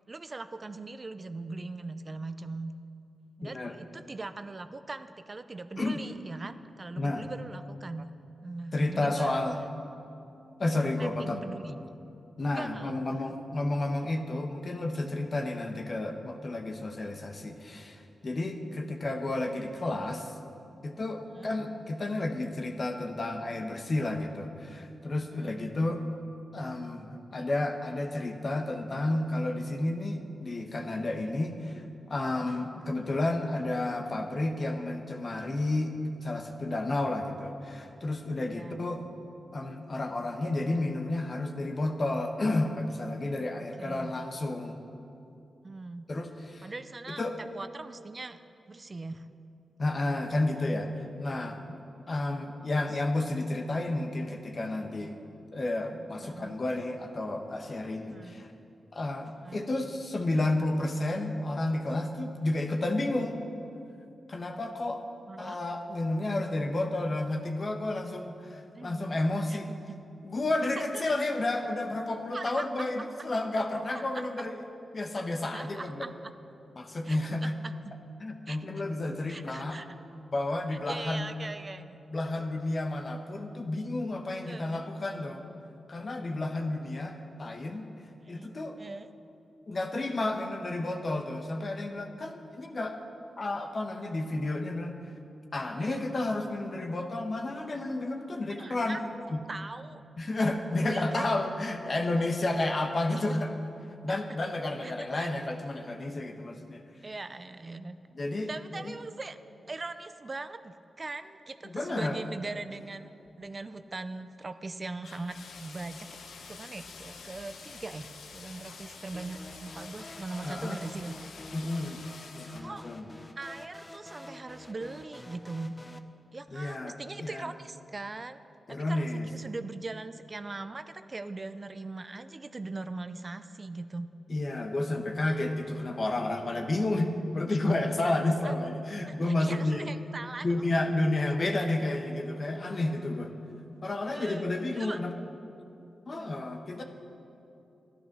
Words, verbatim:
Lu bisa lakukan sendiri, lu bisa googling dan segala macam. Dan Benar, itu benar. tidak akan lu lakukan ketika lu tidak peduli, ya kan? Kalau lu peduli Nah, baru lu lakukan. Nah, cerita jadi gua soal, eh sorry gue setting potong. peduli. Nah, Enggak, enggak apa-apa. ngomong-ngomong ngomong-ngomong itu, mungkin lo bisa cerita nih nanti ke waktu lagi sosialisasi. Jadi ketika gue lagi di kelas, itu kan Hmm, kita nih lagi cerita tentang air bersih lah gitu. Terus udah hmm, gitu em, ada ada cerita tentang kalau di sini nih di Kanada ini em, kebetulan ada pabrik yang mencemari salah satu danau lah gitu. Terus udah gitu ya, em, orang-orangnya jadi minumnya harus dari botol, nggak bisa lagi dari air keran iya. langsung. Hmm. Terus Padahal di sana itu, tap water mestinya bersih ya. nah ah, kan gitu ya. Nah, em, yang yang mesti diceritain mungkin ketika nanti eh, masukan gue nih atau uh, sharing, Hmm, uh, hmm. itu sembilan puluh persen orang di kelas tuh juga ikutan bingung. Kenapa kok Kenapa? uh, minumnya harus dari botol? Dalam hati gue, gue langsung langsung emosi. Gue dari kecil nih udah udah berapa puluh tahun gue hidup selalu nggak pernah gue minum dari biasa-biasa aja gue bilang. Maksudnya mungkin lo bisa cerita bahwa di Iya, iya, belahan oke, oke. belahan dunia manapun tuh bingung apa yang kita Betul. lakukan tuh. Karena di belahan dunia lain itu tuh Eh, nggak terima minum dari botol tuh. Sampai ada yang bilang, kan ini nggak ah, apa namanya di videonya bilang, aneh kita harus minum dari botol, mana ada minum-minum tuh dari keran. Mana aku tahu. Dia nggak tahu ya, Indonesia kayak apa gitu kan. Dan dan negara-negara yang lain ya, kan cuma Indonesia gitu maksudnya. Iya, iya, iya. Jadi Tapi tapi jadi maksudnya ironis banget kan? Kita tuh sebagai benar. negara dengan dengan hutan tropis yang sangat banyak. Itu kan ya? Ke- Ketiga ya? Hutan tropis terbanyak. Empat belas cuma nomor satu Brazil. Kok air tuh sampai harus beli gitu? Ya Iya, kan? Mestinya itu iya. ironis kan? Tapi karena Ironis. segi- sudah berjalan sekian lama, kita kayak udah nerima aja gitu, denormalisasi gitu. Iya, gue sampai kaget gitu kenapa orang-orang pada bingung. Berarti gue yang salah nih selama ini. Gue masuk Yang di yang salah. dunia dunia yang beda nih kayaknya gitu, kayak aneh gitu gue. Orang-orang jadi pada bingung Itu kenapa. Oh, kita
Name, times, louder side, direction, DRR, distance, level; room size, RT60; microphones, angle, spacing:
voice 1, 0.1-2.7 3.4-8.1 8.4-9.3 11.0-11.7 12.5-13.2 18.9-19.0 21.3-21.5 25.4-25.7 38.5-38.8 43.8-44.1 45.6-46.1 46.6-48.4 48.7-49.3 52.7-53.0 56.2-56.6 58.1-58.4 59.4-59.6 65.3-65.6 68.7-69.2 69.5-69.8 70.8-71.2 72.3-72.9 73.9-74.5 75.5-76.1 77.0-77.8 78.5-78.6 79.3-79.9 80.9-82.0 84.5-84.9 88.2-88.5 88.8-89.1 95.8-96.1 98.6-100.0 100.9-101.3 103.1-103.2 104.8-105.3 107.0-108.0 108.5-109.4 109.7-113.1 113.4-116.1 116.4-121.4 122.6-122.9 123.4-125.8 126.3-128.4 128.7-134.1 138.1-138.5 139.1-140.5 144.1-145.0 146.1-146.4, right 3 dB, 40° right, 11 dB, 0.6 m, -41 dB
voice 2, 3.4-3.8 5.8-6.0 7.0-7.3 8.7-9.6 10.6-11.4 11.7-11.8 12.4-20.3 20.8-26.1 26.5-35.9 36.2-39.0 39.5-44.8 46.1-46.7 47.2-47.4 49.8-50.9 51.2-51.6 52.1-55.1 55.5-58.5 58.9-63.5 64.3-65.0 65.4-69.7 70.2-74.6 74.9-76.0 76.8-77.6 78.2-79.8 80.3-81.3 82.1-85.4 85.9-88.8 89.7-93.0 93.4-94.9 95.5-99.0 99.3-99.4 100.2-103.5 104.0-106.8 108.1-108.9 111.6-112.2 120.4-120.8 121.5-122.0 122.3-123.1 126.5-126.9 127.2-127.5 128.7-129.3 134.3-139.9 140.4-143.3 143.8-145.1 146.1-146.8, left 2 dB, 50° left, 4 dB, 1.3 m, -31 dB
sound 1, 112.7-112.9 113.3-113.6 115.0-122.6, left 5 dB, 80° left, 0.9 m, -48 dB
sound 2, 119.1-126.0, left 1 dB, 30° left, 0.8 m, -48 dB
12.0 x 10.0 x 6.1 m, 2.7 s
supercardioid pair, 40°, 0 cm